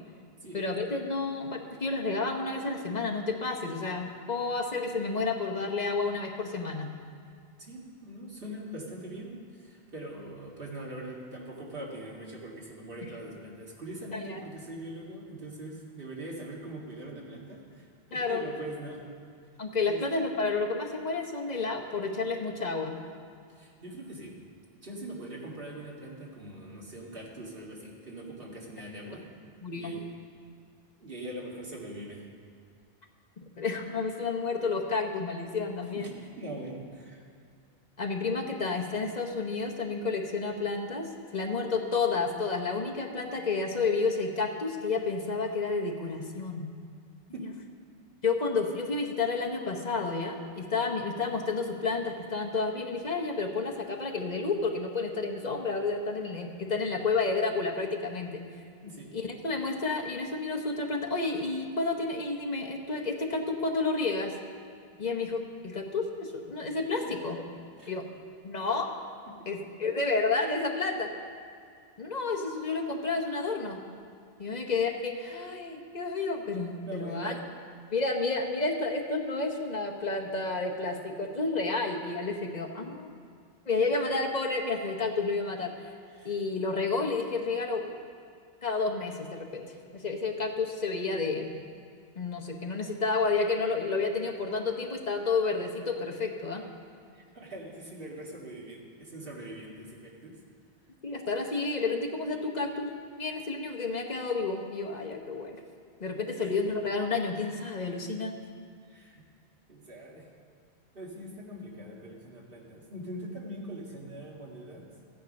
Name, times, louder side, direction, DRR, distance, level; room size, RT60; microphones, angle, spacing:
voice 1, 0.5-6.9 13.0-13.1 14.1-14.4 18.1-18.4 19.6-23.0 29.6-30.0 33.4-36.1 38.0-46.7 48.2-58.4 59.1-64.4 65.0-67.4 67.9-68.0 68.4-68.9 69.5-71.1 72.0-73.8 74.4-77.4 77.9-83.1 83.7-85.7 86.2-87.9 88.6-89.6 89.9-91.6 92.2-96.6 101.0-105.6 106.0-108.3, left 3 dB, 40° left, 2 dB, 1.1 m, -30 dB
voice 2, 7.6-19.0 19.8-20.0 23.5-24.3 24.8-29.3 29.8-30.1 31.0-32.2 35.9-37.2 47.3-47.4 58.8-59.1 67.0-67.1 67.8-67.9 74.5-74.6 76.8-77.3 86.1-86.4 97.1-100.4 106.3-106.5 108.9-109.2 109.7-110.3 110.9-114.9, right 1 dB, 55° right, -3 dB, 2.1 m, -42 dB
14.0 x 9.4 x 5.3 m, 2.2 s
omnidirectional pair, 1.1 m